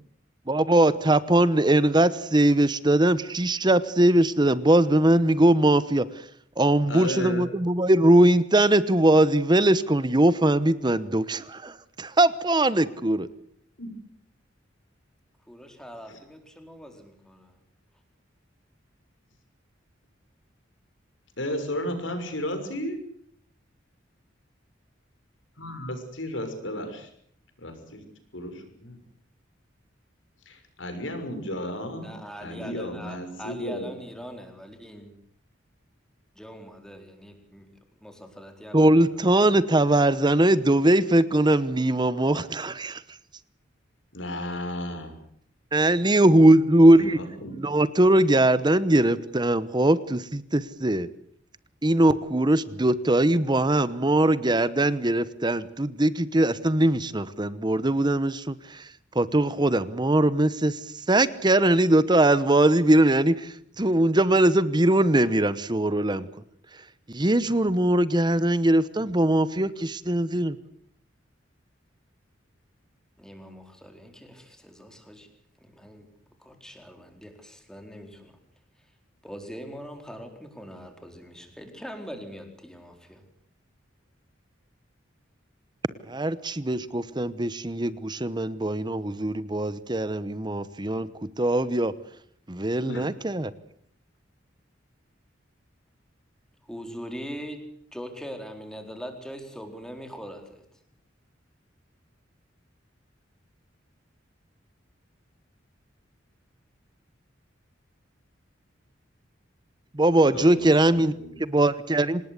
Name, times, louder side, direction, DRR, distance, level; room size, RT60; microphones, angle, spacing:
voice 1, 0.5-6.1 6.6-13.3 38.7-43.0 45.7-47.2 47.5-51.1 51.8-58.9 59.1-60.8 61.1-66.3 67.1-70.6 86.1-91.1 91.4-91.9 92.5-93.5 109.9-111.1 111.4-112.2, right 1 dB, 25° right, 16 dB, 1.0 m, -21 dB
voice 2, 6.9-7.5 13.8-13.9 16.1-16.2 21.4-23.0 25.6-27.1 27.6-28.0 28.3-29.0 30.5-32.1 32.4-33.9 44.1-45.1 46.9-47.6 92.9-93.1 110.3-111.3, left 1 dB, 80° left, 7 dB, 6.4 m, -33 dB
voice 3, 15.5-17.6 31.9-35.1 36.3-37.7 38.0-39.2 73.2-75.3 75.6-76.1 76.4-78.4 78.8-78.9 79.2-83.2 96.6-97.6 97.9-100.6, equal, 5° left, 5 dB, 4.4 m, -42 dB
26.0 x 20.0 x 8.3 m, 0.67 s
head